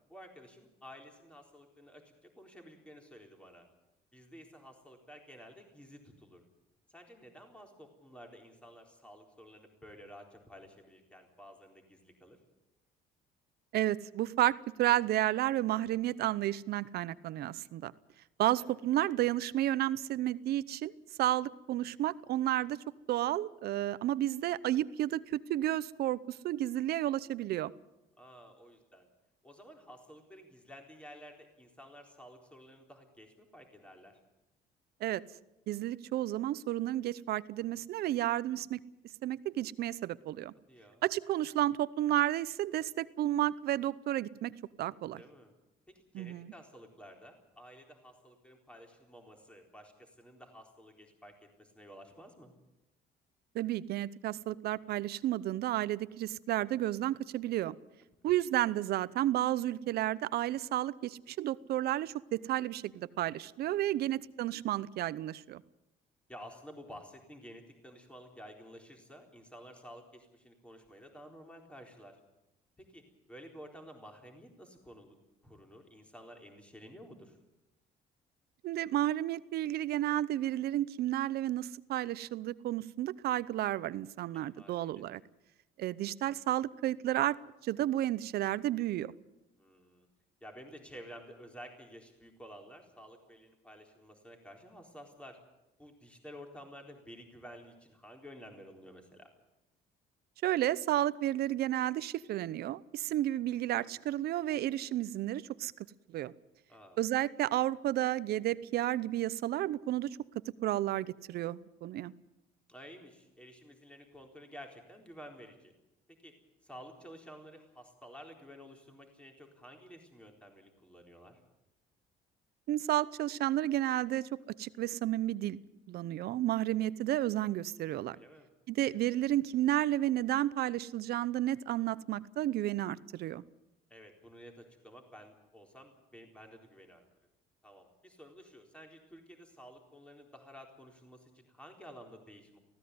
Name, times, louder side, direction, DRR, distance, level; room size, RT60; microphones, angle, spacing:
voice 1, 0.1-3.7 4.1-6.4 6.9-12.4 18.6-18.8 28.2-29.1 29.4-34.2 40.7-41.0 45.2-45.5 45.9-52.5 63.6-64.1 66.3-72.2 72.8-75.2 75.4-77.4 84.3-85.1 89.6-90.1 90.4-95.4 95.8-99.3 103.7-103.9 106.7-107.0 112.7-115.7 116.1-116.4 116.6-121.4 128.1-128.5 133.9-137.0 137.6-142.6, equal, 5° left, 2 dB, 4.0 m, -52 dB
voice 2, 13.7-17.9 18.4-20.9 21.2-22.8 23.1-27.7 35.0-35.2 35.7-38.8 39.2-40.5 41.0-44.5 44.8-45.2 46.1-46.5 53.5-57.7 58.2-65.6 78.6-85.2 85.8-87.4 87.6-89.1 100.4-105.7 106.1-106.3 107.0-110.2 110.6-112.1 122.7-124.3 124.6-125.6 125.9-128.2 128.7-133.4, right 14 dB, 70° right, 17 dB, 0.8 m, -32 dB
19.0 x 16.5 x 9.6 m, 0.94 s
cardioid pair, 110°, 17 cm